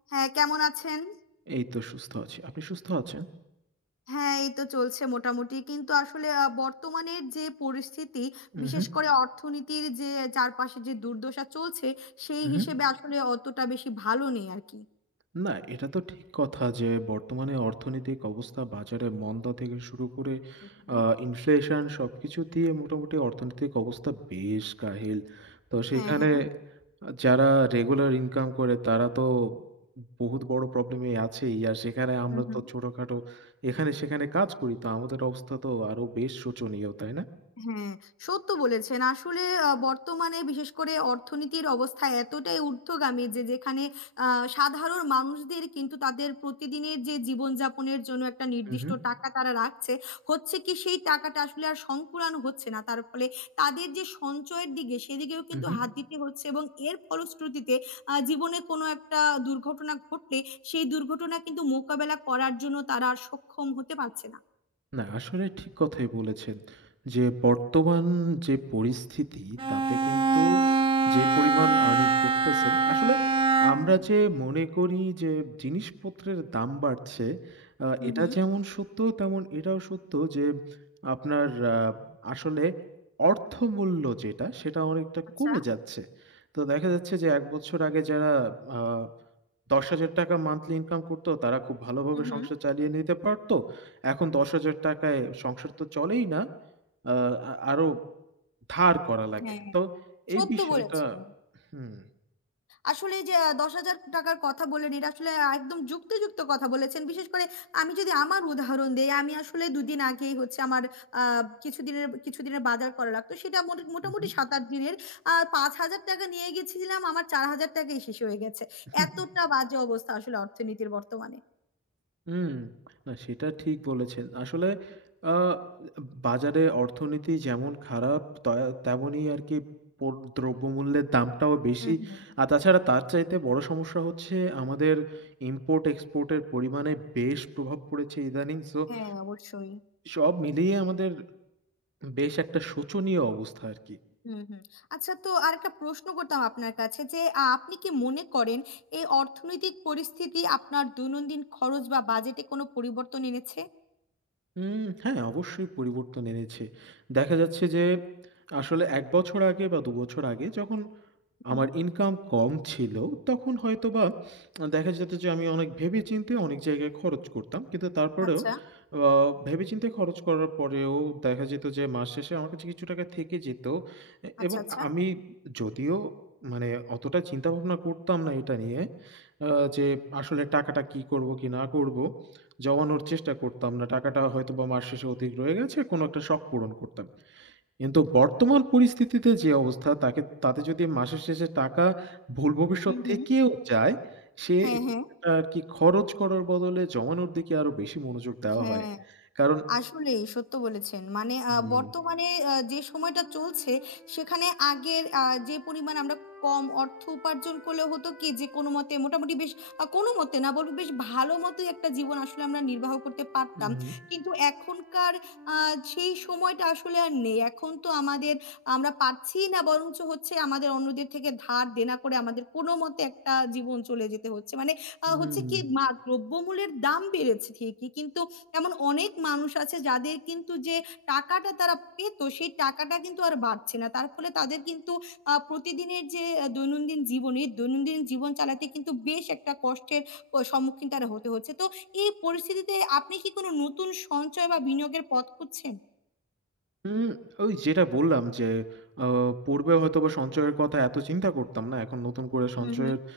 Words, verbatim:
হ্যাঁ, কেমন আছেন? এই তো সুস্থ আছি। আপনি সুস্থ আছেন? হ্যাঁ, এই তো চলছে মোটামুটি। কিন্তু আসলে আ বর্তমানের যে পরিস্থিতি, উ বিশেষ হু। করে অর্থনীতির যে চারপাশে যে দুর্দশা চলছে, সেই হু, হু। হিসেবে আসলে অতটা বেশি ভালো নেই আরকি। না, এটা তো ঠিক কথা যে বর্তমানে অর্থনৈতিক অবস্থা বাজারে মন্দা থেকে শুরু করে আ ইনফ্লেশন সবকিছু দিয়ে মোটামুটি অর্থনৈতিক অবস্থা বেশ কাহিল। তো হ্যাঁ, সেখানে হ্যাঁ। আ যারা রেগুলার ইনকাম করে তারা তো বহুত বড় প্রবলেমে আছেই। আর সেখানে হু, আমরা তো হু। ছোটখাটো এখানে সেখানে কাজ করি। তো আমাদের অবস্থা তো আরো বেশ শোচনীয়, তাই না? হ্যাঁ, সত্য বলেছেন। আসলে আ বর্তমানে বিশেষ করে অর্থনীতির অবস্থা এতটাই ঊর্ধ্বগামী যে যেখানে আ সাধারণ মানুষদের কিন্তু তাদের প্রতিদিনের যে জীবনযাপনের জন্য একটা হু, নির্দিষ্ট হু। টাকা তারা রাখছে, হচ্ছে কি সেই টাকাটা আসলে আর সংকুলান হচ্ছে না। তার ফলে তাদের যে সঞ্চয়ের দিকে সেদিকেও হু, কিন্তু হু। হাত দিতে হচ্ছে এবং এর ফলশ্রুতিতে আ জীবনে কোনো একটা দুর্ঘটনা ঘটলে সেই দুর্ঘটনা কিন্তু মোকাবেলা করার জন্য তারা আর সক্ষম হতে পারছে না। না, আসলে ঠিক কথাই বলেছেন। যে বর্তমান যে পরিস্থিতি তাতে কিন্তু যে পরিমাণ আর্নিং করতেছেন, আসলে আমরা যে মনে করি যে জিনিসপত্রের দাম বাড়ছে, আ হু, এটা হু। যেমন সত্য তেমন এটাও সত্য যে আপনার আ আসলে অর্থমূল্য যেটা সেটা অনেকটা আচ্ছা। কমে যাচ্ছে। তো দেখা যাচ্ছে যে এক বছর আগে যারা আ দশ হাজার টাকা মান্থলি ইনকাম করত তারা খুব হু, ভালোভাবে হু। সংসার চালিয়ে নিতে পারত। এখন দশ হাজার টাকায় সংসার তো চলেই না। আ আ আরো ধার করা লাগে। হ্যাঁ, তো এই সত্য বিষয়টা বলেছেন। হুম, আসলে যে আ ৳দশ হাজার র কথা বললেন, এটা আসলে একদম যুক্তিযুক্ত কথা বলেছেন। বিশেষ করে আমি যদি আমার উদাহরণ দেই, আমি আসলে দুই দিন আগেই হচ্ছে আমার আ কিছুদিনের কিছুদিনের বাজার করা লাগতো। সেটা মোটা হু, হু। মোটামুটি সাত আট দিনের। আ ৳পাঁচ হাজার টাকা নিয়ে গেছিলাম, আমার ৳চার হাজার টাকাই শেষ হয়ে গেছে। এতটা বাজে অবস্থা আসলে অর্থনীতির বর্তমানে। হুম, না সেটা ঠিক বলেছেন। আসলে আ বাজারে অর্থনীতি যেমন খারাপ ত তেমনই আরকি প দ্রব্যমূল্যের দামটাও বেশি। হুম, হুম। আর তাছাড়া তার চাইতে বড় সমস্যা হচ্ছে আমাদের ইম্পোর্ট এক্সপোর্ট এর পরিমাণে বেশ প্রভাব পড়েছে ইদানিং। সো হ্যাঁ, অবশ্যই। সব মিলিয়ে আমাদের বেশ একটা শোচনীয় অবস্থা আরকি। হুম, হুম। আচ্ছা, তো আরেকটা প্রশ্ন করতাম আপনার কাছে যে আ আপনি কি মনে করেন এই অর্থনৈতিক পরিস্থিতি আপনার দৈনন্দিন খরচ বা বাজেটে কোনো পরিবর্তন এনেছে? উম হ্যাঁ, অবশ্যই পরিবর্তন এনেছে। দেখা যাচ্ছে যে আসলে এক বছর আগে বা দুই বছর আগে যখন হুম, আমার ইনকাম কম ছিল, তখন হয়তোবা আ দেখা যেত যে আমি অনেক ভেবে-চিন্তে অনেক জায়গায় খরচ করতাম। কিন্তু তারপরেও আচ্ছা। আ ভেবে-চিন্তে খরচ করার পরেও দেখা যেত যে মাস শেষে আমার কাছে কিছু টাকা থেকে যেত। এ আচ্ছা, এবং আচ্ছা। আমি যদিও মানে অতটা চিন্তাভাবনা করতাম না এটা নিয়ে আ যে আসলে টাকাটা কি করব কি না করব, জমানোর চেষ্টা করতাম না। টাকাটা হয়তোবা মাস শেষে অধিক রয়ে গেছে, কোনো একটা শখ পূরণ করতাম। কিন্তু বর্তমান পরিস্থিতিতে যে অবস্থা তাকে তাতে যদি মাসের শেষে টাকা ভুল ভবিষ্যৎ হুম, হুম। থেকেও যায়, সে হ্যাঁ, হ্যাঁ। টাকাটা আরকি খরচ করার বদলে জমানোর দিকে আরো বেশি মনোযোগ দেওয়া হয়। হ্যাঁ। কারণ আসলেই সত্য বলেছেন। মানে আ হুম, বর্তমানে আ যে সময়টা চলছে সেখানে আগের আ যে পরিমাণ আমরা কম অর্থ উপার্জন করলে হতো কি যে কোনমতে মোটামুটি বেশ আ কোনমতে না বলব বেশ ভালো মতোই একটা জীবন আসলে আমরা নির্বাহ করতে হু, পারতাম। হু, কিন্তু এখনকার আ সেই সময়টা আসলে আর নেই। এখন তো আমাদের আমরা পারছিই না, বরঞ্চ হচ্ছে আমাদের অন্যদের থেকে ধার দেনা করে আমাদের কোনমতে একটা জীবন চলে যেতে হচ্ছে। মানে আ হচ্ছে হুম, কি মা দ্রব্যমূল্যের দাম বেড়েছে ঠিকই, কিন্তু এমন অনেক মানুষ আছে যাদের কিন্তু যে টাকাটা তারা পেত, সেই টাকাটা কিন্তু আর বাড়ছে না। তার ফলে তাদের কিন্তু আ প্রতিদিনের যে আ দৈনন্দিন জীবনে, দৈনন্দিন জীবন চালাতে কিন্তু বেশ একটা কষ্টের ও সম্মুখীন তারা হতে হচ্ছে। তো এই পরিস্থিতিতে আপনি কি কোনো নতুন সঞ্চয় বা বিনিয়োগের পথ খুঁজছেন? উম ওই যেটা বললাম যে আ পূর্বে হয়তোবা সঞ্চয়ের কথা এত চিন্তা করতাম না। এখন নতুন করে হুম, হুম। সঞ্চয়ের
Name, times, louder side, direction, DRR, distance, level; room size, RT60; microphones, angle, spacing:
voice 1, 0.1-1.1 4.1-14.8 20.9-21.0 25.9-26.4 32.3-32.7 37.6-63.3 63.6-64.4 71.7-71.9 78.0-78.3 85.4-85.6 92.1-92.5 99.4-99.8 100.4-101.3 102.8-121.4 131.8-132.2 138.9-139.8 144.2-144.6 144.9-153.7 161.5-161.7 168.2-168.6 174.6-174.9 192.9-193.3 194.6-195.0 198.6-199.0 199.7-245.8 252.6-253.0, left 4 dB, 80° left, 16 dB, 0.9 m, -29 dB
voice 2, 1.5-3.3 8.5-8.8 12.4-12.6 15.3-16.0 16.3-26.5 27.0-29.5 30.0-32.5 32.7-33.2 33.6-37.2 48.7-48.9 55.5-55.8 64.9-66.6 67.0-70.6 71.1-77.4 77.8-80.6 81.0-82.7 83.2-86.1 86.5-89.1 89.7-93.6 94.0-96.5 97.0-98.0 98.7-99.4 99.7-99.9 100.3-101.1 101.7-102.0 114.0-114.3 119.0-119.1 122.3-122.7 123.1-124.8 125.2-129.6 130.0-135.0 135.4-138.9 140.1-141.2 142.0-144.0 154.6-158.0 158.5-160.9 161.4-168.4 168.9-175.2 175.4-176.1 176.4-182.1 182.6-187.1 187.8-194.0 194.4-194.8 195.2-198.9 199.4-199.6 201.5-201.9 213.6-213.9 225.1-225.6 246.8-248.6 249.0-253.0, right 3 dB, 60° right, 11 dB, 1.4 m, -27 dB
Bowed string instrument, 69.6-74.0, right 4 dB, 25° right, 1.2 m, -23 dB
sound 1, 201.8-208.8 209.5-216.7, left 1 dB, 10° right, 5.5 m, -50 dB
25.0 x 24.5 x 7.1 m, 0.84 s
head